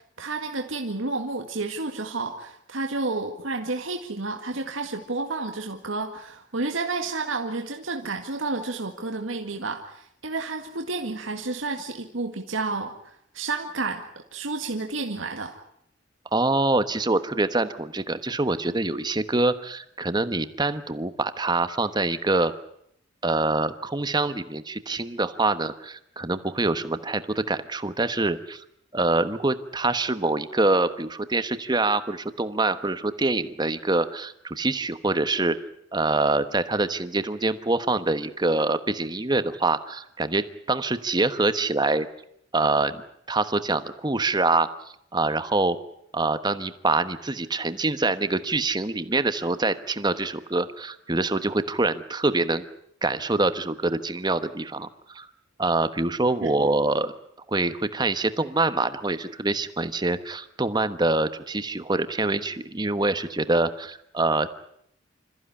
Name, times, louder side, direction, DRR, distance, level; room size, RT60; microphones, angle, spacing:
voice 1, 0.2-14.0 14.3-15.6 56.4-56.5, right 3 dB, 90° right, 4 dB, 1.9 m, -31 dB
voice 2, 16.3-22.5 23.2-28.6 28.9-35.6 35.9-42.1 42.5-43.0 43.3-44.7 45.1-45.8 46.1-52.6 53.0-55.3 55.6-57.1 57.5-64.5, right 2 dB, 20° right, 11 dB, 1.2 m, -25 dB
27.0 x 14.5 x 9.9 m, 0.72 s
head